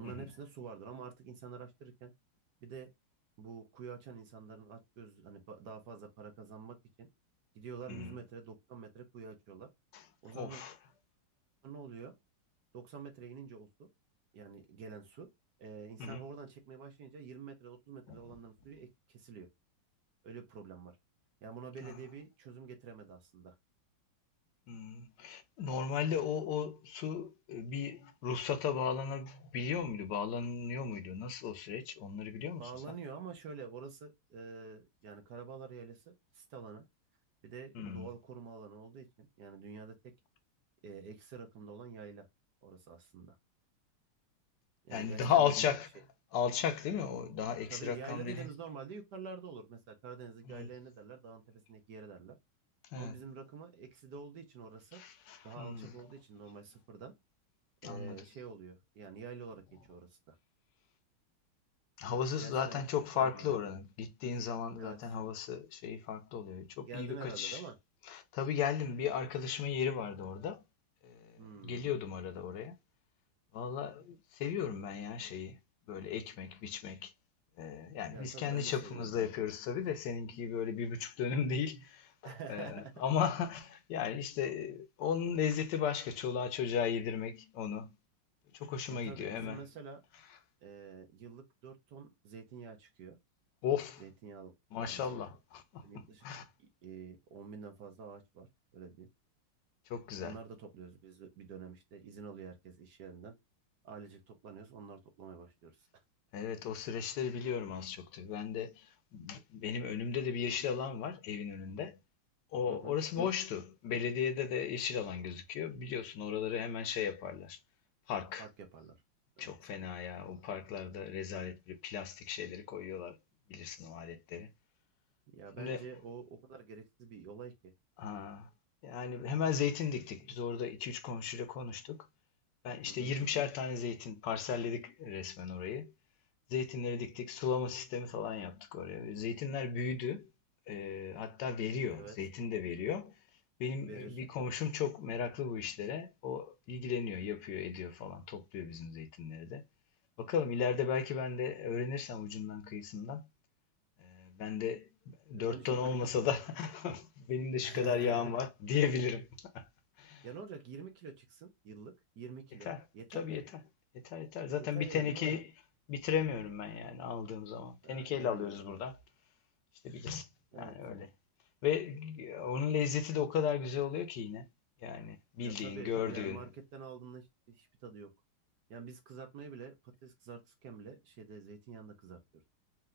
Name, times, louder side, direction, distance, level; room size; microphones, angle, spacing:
voice 1, 0.0-2.1 2.6-2.9 3.4-7.1 7.5-9.7 10.2-10.6 11.6-12.1 12.7-13.9 14.3-15.3 15.6-19.5 20.2-21.0 21.4-23.5 32.6-36.8 37.4-40.1 40.8-42.3 42.6-43.4 44.8-45.7 47.7-52.4 53.0-55.0 55.4-57.1 57.8-60.4 62.4-62.8 63.1-63.5 64.8-65.0 66.8-67.7 71.4-71.8 78.1-79.3 82.2-82.9 88.9-90.0 90.6-93.2 94.0-94.6 94.8-95.2 95.8-96.3 96.6-98.5 98.7-99.1 100.2-103.3 103.8-105.7 112.7-113.0 118.4-119.0 119.4-119.5 125.3-127.7 132.8-133.1 141.9-142.2 143.9-144.2 155.4-155.7 156.1-156.3 157.6-158.5 160.2-163.2 164.6-165.4 167.8-168.5 170.5-170.7 175.4-178.1 178.7-182.2, right 6 dB, 60° right, 1.3 m, -48 dB
voice 2, 10.3-10.7 16.0-16.2 18.1-18.2 21.8-21.9 24.7-32.7 37.7-38.1 44.9-45.9 46.3-48.5 50.5-50.7 52.9-53.2 54.9-55.9 57.8-58.2 62.0-67.6 68.1-70.6 71.0-71.4 71.6-72.8 73.5-75.6 75.9-77.1 77.6-87.9 88.5-89.6 93.6-94.0 94.7-95.8 96.2-96.4 99.9-100.4 106.3-112.0 112.5-117.6 118.1-118.5 119.4-123.2 123.5-124.5 125.6-125.8 128.0-128.5 128.8-132.1 132.6-135.9 136.5-140.3 140.7-143.2 143.6-149.6 150.2-153.2 154.0-159.7 160.0-160.3 162.7-162.8 163.1-163.4 163.9-165.5 165.9-169.0 169.8-170.3 170.6-171.1 171.6-174.5 174.8-176.4, left 7 dB, 65° left, 1.3 m, -36 dB
4.5 x 2.7 x 3.7 m
omnidirectional pair, 2.3 m